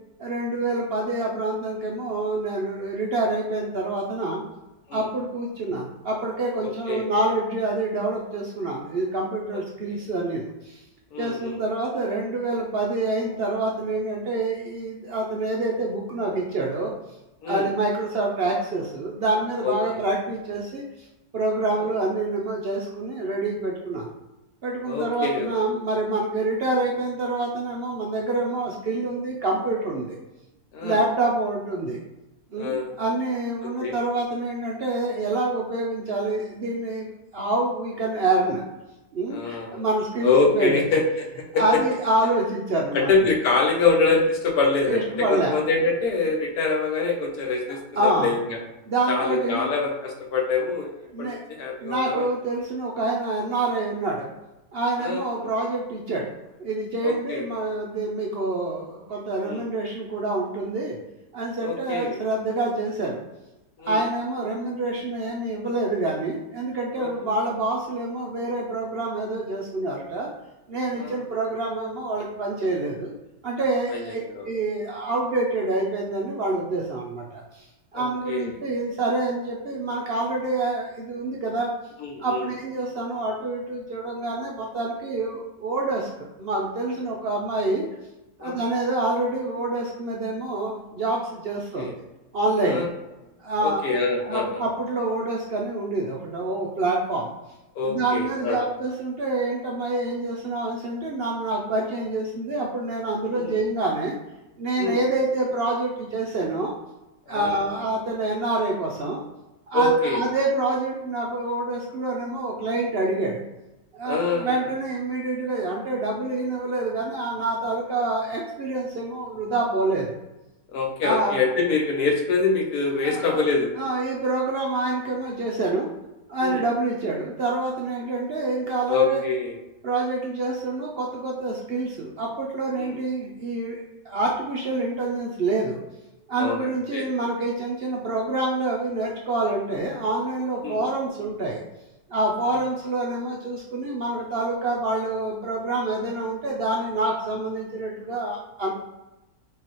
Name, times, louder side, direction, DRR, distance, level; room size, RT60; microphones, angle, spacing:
voice 1, 0.2-4.4 4.9-10.8 11.2-16.9 17.4-20.8 21.3-24.1 24.6-30.2 30.8-32.0 32.5-38.6 39.1-40.8 41.5-43.1 44.9-45.5 47.7-48.3 48.9-49.7 51.1-51.4 51.8-54.3 54.7-56.3 56.6-61.0 61.3-63.2 63.9-70.3 70.7-73.1 73.4-74.2 74.4-77.7 77.9-81.7 82.2-87.8 88.4-91.9 92.3-92.8 93.4-93.8 94.3-97.3 97.8-104.1 104.6-106.7 107.3-109.2 109.7-113.4 113.9-120.1 121.0-121.4 123.0-123.4 123.8-125.9 126.3-129.2 129.8-135.8 136.3-141.6 142.1-148.7, right 2 dB, 60° right, -2 dB, 0.6 m, -27 dB
voice 2, 6.6-7.0 9.9-10.0 11.1-11.6 17.4-17.7 19.6-19.7 21.8-21.9 24.8-25.5 30.7-31.0 32.5-32.9 33.8-33.9 39.3-39.8 40.2-41.0 41.4-41.6 42.9-45.0 45.3-48.6 49.1-50.9 51.2-52.3 55.0-55.5 57.0-57.5 59.4-59.7 61.6-62.2 63.8-64.0 67.0-67.1 71.0-71.1 73.9-74.5 77.9-78.6 82.0-82.5 88.4-88.6 91.8-91.9 92.7-92.9 93.6-94.6 97.8-98.6 103.3-103.5 104.8-105.0 107.3-107.6 109.7-110.2 114.1-114.5 120.7-123.7 126.4-126.6 128.9-129.5 132.8-132.9 136.4-137.0 140.6-140.8, left 4 dB, 80° left, 1 dB, 1.3 m, -25 dB
4.7 x 2.8 x 3.0 m, 0.98 s
omnidirectional pair, 1.6 m